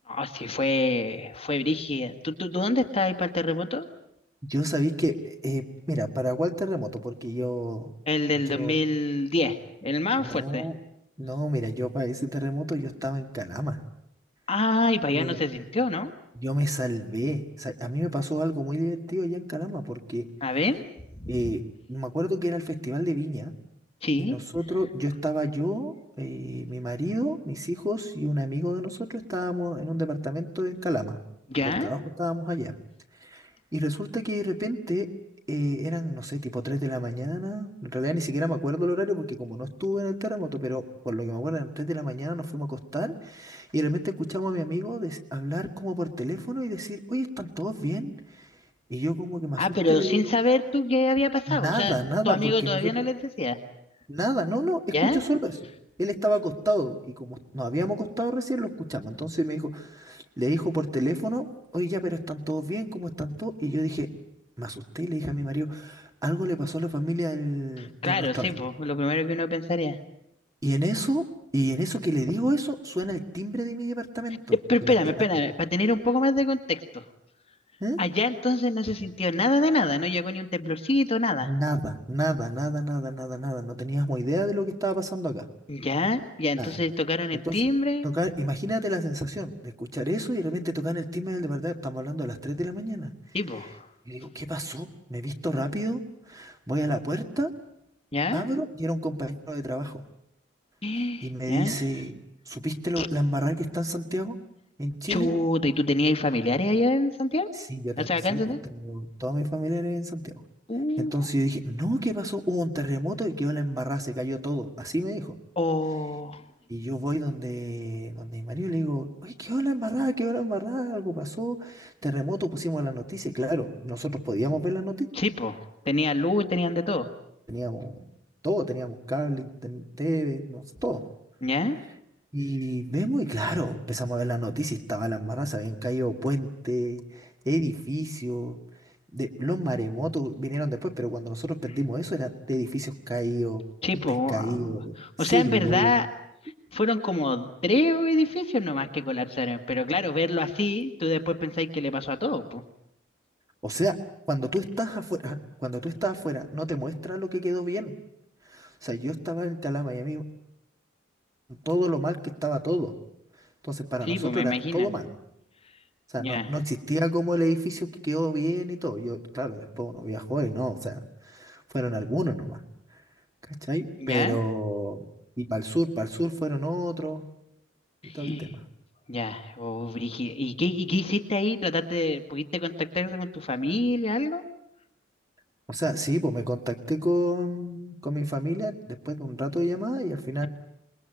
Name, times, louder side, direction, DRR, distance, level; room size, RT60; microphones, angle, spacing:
voice 1, 0.1-3.9 8.1-10.7 14.5-16.1 20.4-20.8 21.2-21.5 24.0-24.4 31.5-31.9 49.6-51.9 52.2-53.6 54.9-55.2 67.8-70.0 74.7-77.0 78.0-81.5 85.7-88.1 93.3-93.9 98.1-98.4 100.8-101.7 103.0-103.1 105.1-107.5 108.0-108.6 110.7-111.1 115.6-116.4 125.1-127.1 131.4-131.8 143.8-146.1 146.7-152.6 164.1-164.9 166.2-166.5 174.0-174.4 178.0-178.5 179.1-184.4, left 2 dB, 30° left, 6 dB, 1.6 m, -26 dB
voice 2, 4.5-7.9 8.5-8.8 10.2-10.8 11.2-13.8 15.1-15.4 16.4-20.2 21.3-21.6 21.9-23.5 24.2-31.2 31.6-32.7 33.2-35.1 35.5-48.5 48.9-50.3 51.5-52.9 54.1-55.7 56.0-61.5 61.7-64.1 64.6-68.5 70.6-71.2 71.5-74.4 74.8-75.1 77.8-78.0 81.4-85.5 86.6-86.8 87.3-87.6 88.0-93.1 94.1-96.0 96.3-97.5 98.3-100.0 101.2-102.2 102.5-104.4 104.8-105.3 107.5-108.4 108.7-110.3 111.0-115.3 116.7-125.1 127.5-128.1 128.4-131.0 132.3-138.6 139.1-143.6 144.3-145.9 153.6-153.9 154.3-157.9 158.5-160.2 161.7-162.9 163.6-165.1 166.1-172.6 173.6-175.0 175.4-177.2 178.1-178.6 185.7-190.5, equal, 20° right, 6 dB, 2.0 m, -29 dB
27.0 x 21.5 x 9.2 m, 0.78 s
head